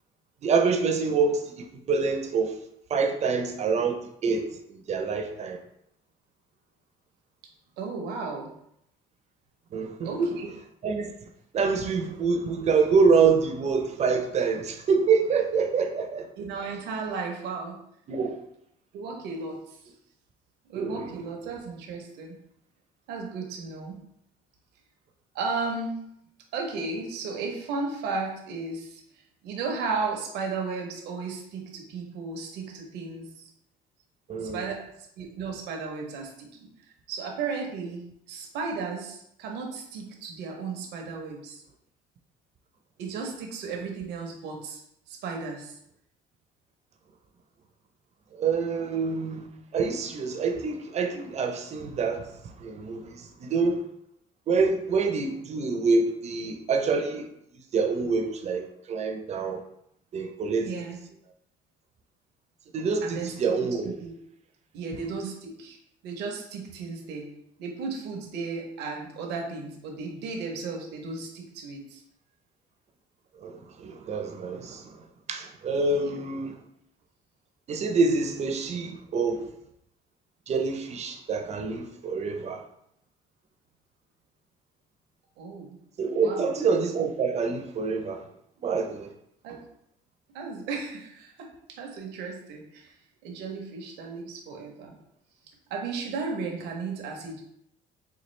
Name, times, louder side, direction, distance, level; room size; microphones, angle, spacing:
voice 1, 0.4-2.6 2.9-5.6 9.7-10.4 10.8-11.1 11.5-16.3 18.1-18.4 20.7-21.1 34.3-34.6 48.3-49.5 49.7-52.3 52.6-53.8 54.5-57.3 57.7-59.6 60.1-60.7 62.7-63.9 73.4-75.0 75.3-76.6 77.7-79.5 80.5-82.6 86.0-88.3 88.6-89.1, right 4 dB, 40° right, 0.5 m, -26 dB
voice 2, 7.8-8.5 10.0-10.5 16.4-17.8 18.9-19.8 20.7-22.4 23.1-24.0 25.3-26.0 26.5-29.0 29.4-33.5 34.4-34.8 35.2-36.7 37.1-38.0 38.3-41.6 43.0-44.8 45.1-45.8 60.6-61.0 63.0-63.5 63.8-64.1 64.7-65.8 66.0-67.3 67.6-72.0 76.0-76.1 85.4-85.8 86.2-86.5 89.4-89.6 90.3-92.9 93.2-94.9 95.7-97.4, right 4 dB, 80° right, 0.8 m, -34 dB
4.3 x 2.3 x 3.1 m
cardioid pair, 110°, 17 cm